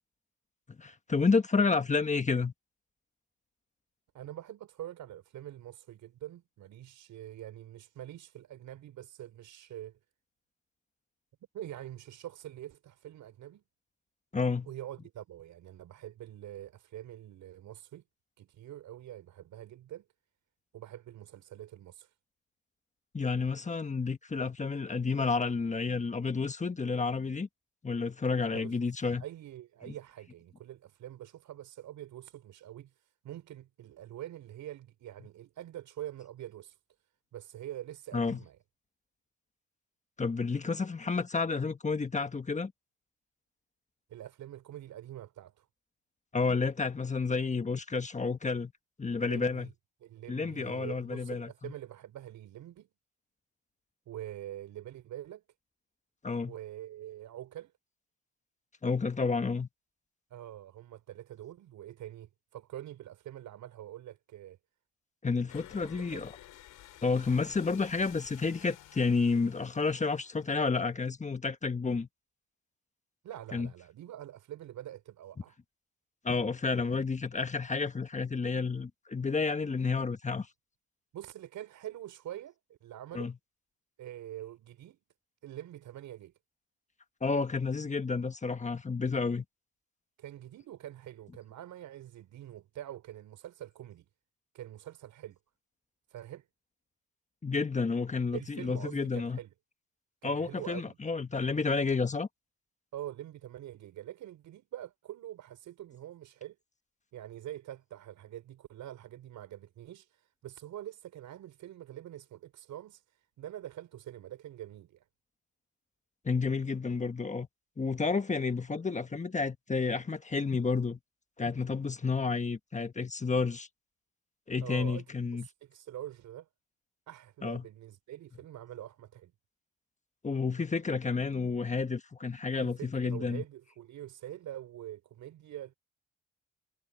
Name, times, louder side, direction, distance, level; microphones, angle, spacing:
voice 1, 0.8-2.5 14.3-14.7 23.1-27.5 27.8-29.2 29.9-30.0 38.1-38.4 40.2-42.7 46.3-48.7 49.0-49.7 50.3-51.7 56.2-56.5 58.8-59.7 65.2-66.4 67.0-72.1 73.5-73.7 76.2-80.5 83.1-83.3 87.2-89.4 97.4-99.4 100.2-102.3 116.2-117.5 117.8-121.0 121.4-123.7 124.5-125.5 127.4-127.6 130.2-133.4, left 4 dB, 25° left, 1.4 m, -30 dB
voice 2, 4.1-10.0 11.5-13.6 14.7-18.0 18.4-20.1 20.7-22.2 28.5-28.9 29.2-36.8 37.3-38.6 44.1-45.7 49.2-49.7 50.0-52.9 54.1-55.4 56.5-57.7 60.3-64.6 65.8-66.2 73.2-75.6 76.8-76.9 80.3-80.4 81.1-82.5 82.8-83.3 84.0-85.0 85.4-86.3 90.2-94.1 94.5-95.4 96.1-96.5 98.3-99.5 100.2-101.0 102.9-106.6 107.1-115.1 118.0-118.1 124.6-125.0 125.4-126.5 127.1-129.3 132.6-135.7, right 12 dB, 80° right, 6.2 m, -45 dB
sound 1, 65.5-71.0, left 13 dB, 85° left, 4.2 m, -53 dB
cardioid pair, 90°, 30 cm